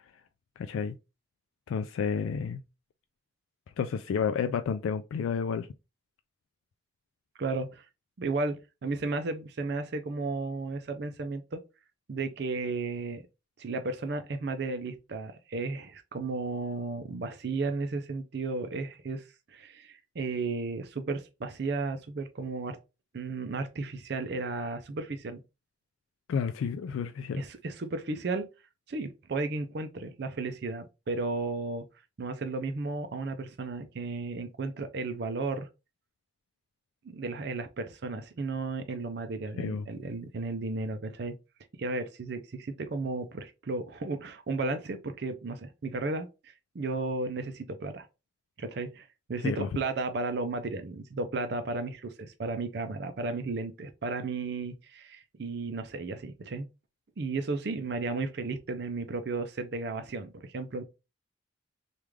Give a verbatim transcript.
¿cachai? Entonces, entonces sí, es bastante complicado igual. Claro, igual a mí se me hace, se me hace como ese pensamiento de que si la persona es materialista, es como vacía en ese sentido, es, es eh, súper vacía, súper como ar- mm, artificial, era superficial. Claro, sí, superficial. Es, es superficial, sí, puede que encuentre la felicidad, pero no va a ser lo mismo a una persona que encuentra el valor de las, en las personas y no en lo material, Sí, en, bo. en- en- en el dinero, ¿cachai? Y a ver, si, se- si existe como, por ejemplo, un, un balance, porque, no sé, mi carrera, yo necesito plata, ¿cachai? Sí, Necesito bo. plata para los materiales, necesito plata para mis luces, para mi cámara, para mis lentes, para mi... y no sé, y así, ¿cachai? Y eso sí, me haría muy feliz tener mi propio set de grabación, por ejemplo,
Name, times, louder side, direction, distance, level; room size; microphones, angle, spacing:
voice 1, 0.6-1.0 1.7-2.6 3.8-5.7 26.3-27.4 39.6-39.8 49.4-49.7, left 6 dB, 90° left, 0.3 m, -30 dB
voice 2, 7.4-7.8 8.2-8.6 8.8-11.6 12.1-13.2 13.6-22.8 23.1-25.4 27.4-28.4 28.9-31.8 32.2-35.7 37.0-41.3 41.8-48.1 48.6-56.7 57.2-60.8, right 3 dB, 55° right, 0.4 m, -34 dB
3.2 x 2.4 x 3.4 m
head